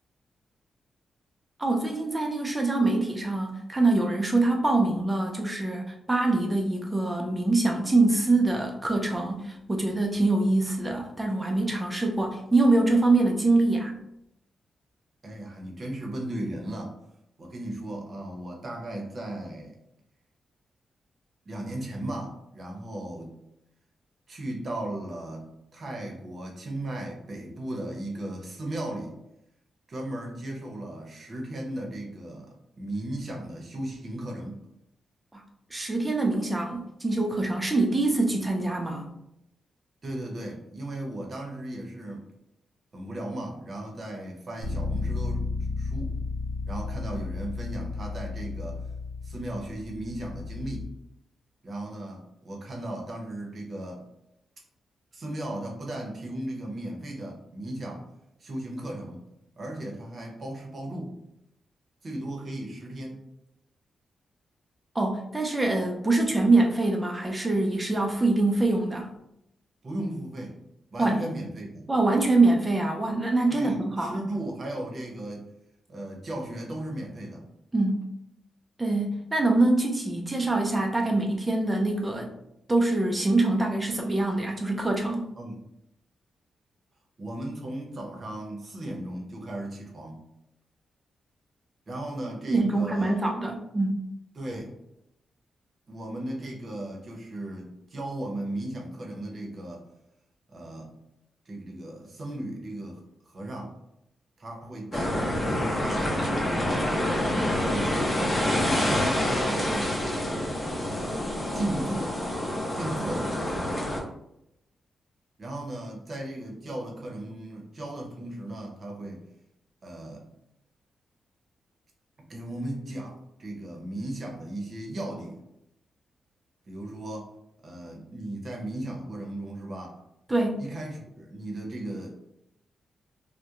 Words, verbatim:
哦，我最近在那个社交媒体上看到有人说他报名了，就是巴黎的一个冥想静思的课程，我觉得挺有意思的，但是我还没尝试过。你有没有这方面的经历呀？哎呀，你真是问对人了。我跟你说啊，我大概在两年前吧，然后去到了泰国清迈北部的一个寺庙里，专门儿接受了十天的这个冥想的修行课程。十天的冥想进修课程是你第一次去参加吗？对对对，因为我当时也是很无聊嘛，然后在翻小红书的书，然后看到有人分享他在这个寺庙学习冥想的经历，然后呢，我看到当时这个寺庙它不但提供这个免费的冥想修行课程，而且它还包吃包住，最多可以十天。哦，但是呃，不是全免费的吗？还是也是要付一定费用的？不用付费，完哇全免费。哇，完全免费啊！哇，那那真的很对，吃好。住还有这个呃教学都是免费的。嗯，呃，那能不能具体介绍一下，大概每一天的那个都是行程大概是怎么样的呀？就是课程。嗯，我们从早上四点钟就开始起床，然后呢，这四点钟还蛮个早的。嗯。对我们的这个就是教我们冥想课程的这个呃这个这个僧侣这个和尚，他会带我们进行冥想。然后呢，我们要静坐，静坐的过程。然后呢，在这个教的课程中教的同时呢，他会呃给我们讲这个冥想的一些要点，比如说呃你在冥想的过程中是吧，对。一开始你的这个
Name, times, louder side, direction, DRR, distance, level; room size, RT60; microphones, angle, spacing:
voice 1, 1.6-13.9 35.3-35.4 35.7-39.1 64.9-69.1 71.0-71.2 71.9-74.2 77.7-78.0 78.8-82.3 82.7-85.3 92.5-94.1 130.3-130.6, right 2 dB, 20° right, 1 dB, 0.4 m, -24 dB
voice 2, 15.2-17.0 17.4-19.7 21.5-23.4 24.3-29.1 29.9-34.6 40.0-42.2 42.9-45.5 45.8-46.2 46.7-48.8 49.2-50.9 51.6-54.0 55.1-58.0 58.4-59.2 59.6-61.2 62.0-63.2 69.8-70.6 70.9-71.9 73.5-75.4 75.9-77.5 85.4-85.6 87.2-90.3 91.9-93.3 94.3-94.7 95.9-99.9 100.5-100.9 101.5-103.7 104.4-106.5 107.3-110.3 111.5-112.2 112.7-113.7 115.4-119.2 119.8-120.3 122.2-125.4 126.7-127.3 127.6-130.0 130.6-132.2, right 1 dB, 45° right, 1 dB, 0.7 m, -36 dB
Bass guitar, 44.6-50.9, left 3 dB, 80° right, 0.4 m, -33 dB
sound 1, 104.9-114.0, left 1 dB, 30° left, 0.8 m, -27 dB
2.3 x 2.1 x 2.8 m, 0.80 s
cardioid pair, 85°, 0 cm